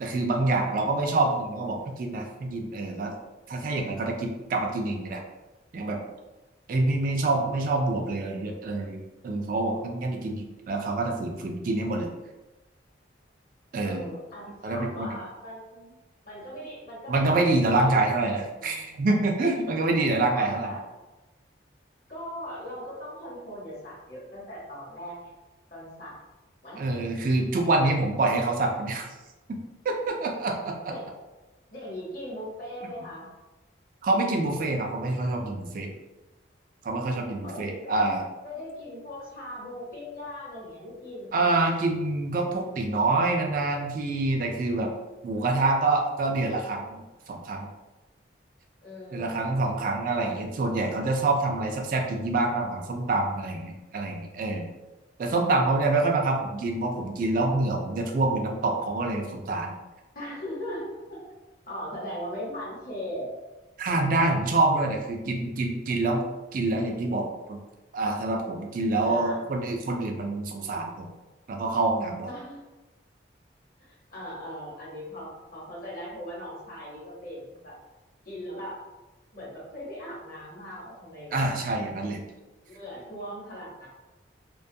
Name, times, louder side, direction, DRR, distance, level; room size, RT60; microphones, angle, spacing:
voice 1, 0.0-3.1 3.5-5.2 5.7-6.0 6.7-12.1 13.7-14.1 14.6-15.2 17.1-20.7 26.8-29.1 29.5-29.6 29.8-30.9 34.0-35.9 36.8-38.2 41.3-44.9 45.2-47.7 49.1-54.6 55.2-59.8 63.8-66.2 66.5-67.6 67.9-71.1 71.5-72.3 81.3-82.2, right 2 dB, 45° right, 2 dB, 0.3 m, -26 dB
voice 2, 13.8-16.0 16.2-19.0 20.3-20.8 22.1-25.3 25.7-26.2 26.6-26.8 30.9-31.1 31.7-33.3 37.4-41.4 48.8-50.2 55.4-56.3 60.1-61.2 61.7-63.3 64.7-64.9 68.9-69.4 72.3-72.6 73.8-77.7 78.2-78.8 79.3-81.4 82.7-83.9, equal, 50° left, -5 dB, 0.9 m, -39 dB
2.5 x 2.2 x 2.6 m, 1.1 s
head